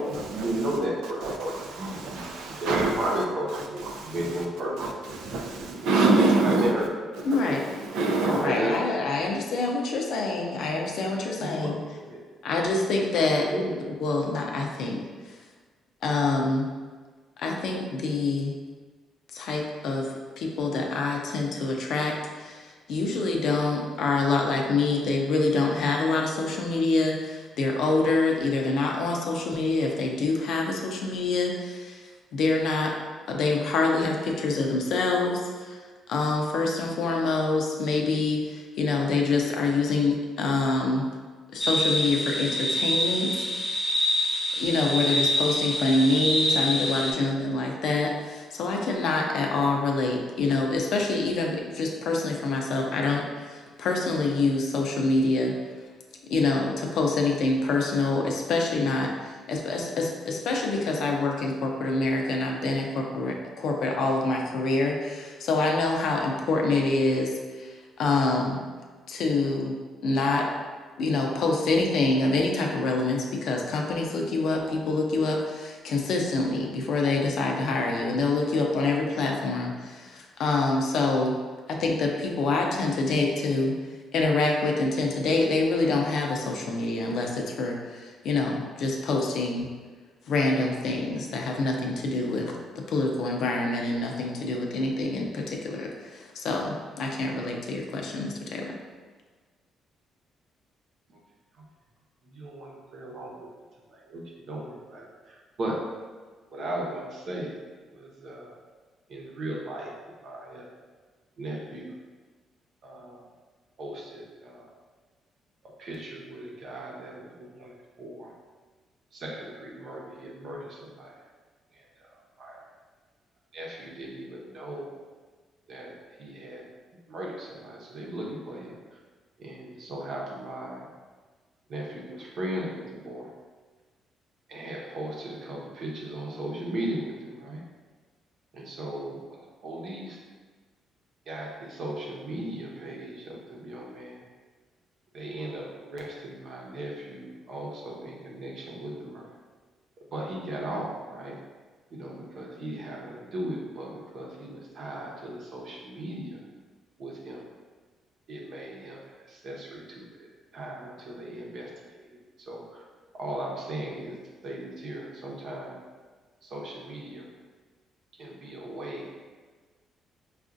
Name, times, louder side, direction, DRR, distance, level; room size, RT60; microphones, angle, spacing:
voice 1, 0.0-2.2 2.6-5.0 6.3-6.9 8.1-9.0 11.4-12.2 13.4-13.7 102.2-103.5 103.9-104.2 104.5-105.8 106.5-107.5 107.9-108.6 109.1-109.9 110.2-110.7 111.4-111.9 112.8-113.2 113.8-114.7 115.6-117.7 118.0-118.3 119.1-121.1 121.7-122.1 122.4-122.6 123.5-124.9 125.7-125.9 126.2-126.6 127.1-128.8 129.4-130.9 131.7-133.3 134.5-137.6 138.5-140.2 141.3-144.2 145.1-149.3 150.1-151.4 151.9-156.4 157.0-157.5 158.3-159.0 159.3-160.3 160.5-161.7 162.4-162.8 163.1-164.2 164.4-165.8 166.4-167.3 168.2-169.2, right 1 dB, 60° right, -2 dB, 0.9 m, -35 dB
voice 2, 1.2-3.1 3.5-4.3 4.8-6.7 7.3-8.5, right 2 dB, 85° right, 1 dB, 0.4 m, -26 dB
voice 3, 7.2-7.8 8.3-11.8 12.4-13.5 13.8-15.4 16.0-16.7 17.4-18.5 19.3-32.9 33.3-41.1 41.5-43.5 44.6-55.5 56.3-68.6 69.1-69.7 70.0-70.5 71.0-81.3 81.7-83.8 84.1-89.7 90.3-98.8, left 3 dB, 70° left, 1 dB, 0.5 m, -26 dB
sound 1, 41.6-47.1, left 1 dB, 15° left, 0.8 m, -26 dB
4.7 x 2.4 x 2.5 m, 1.4 s
cardioid pair, 85°, 0 cm